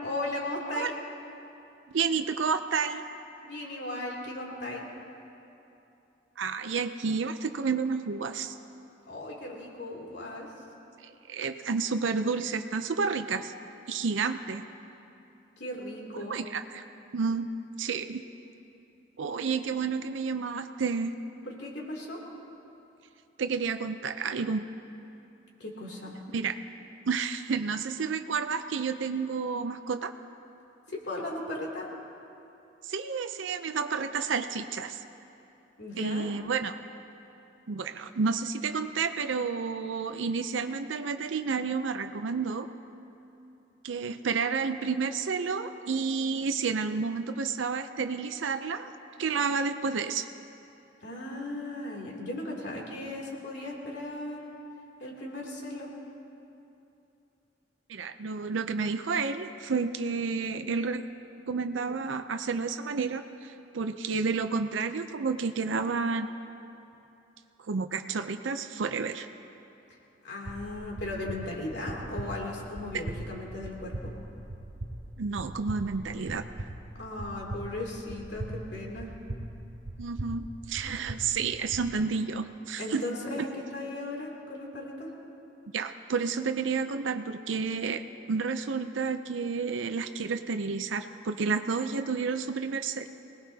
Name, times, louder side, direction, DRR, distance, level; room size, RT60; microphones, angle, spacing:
voice 1, 0.0-0.9 3.4-4.8 9.0-10.5 15.6-16.4 21.4-22.2 25.6-26.2 30.9-31.9 35.8-36.3 51.0-54.4 55.0-55.9 70.2-74.1 76.9-79.1 82.8-85.1, left 1 dB, 65° left, -2 dB, 2.9 m, -37 dB
voice 2, 1.9-3.0 6.4-8.5 11.0-13.5 13.9-14.6 16.3-16.8 17.1-17.5 17.8-18.2 19.2-21.1 23.4-24.6 26.3-26.6 27.1-30.1 32.8-35.0 36.0-36.8 37.7-42.7 43.8-48.9 49.2-50.3 57.9-61.1 61.5-66.3 67.7-69.3 75.2-76.4 80.0-83.0 83.4-83.5 85.7-93.1, right 5 dB, 90° right, 8 dB, 0.6 m, -30 dB
sound 1, 70.5-81.9, right 1 dB, 40° right, 0.9 m, -40 dB
24.0 x 19.0 x 2.8 m, 2.8 s
head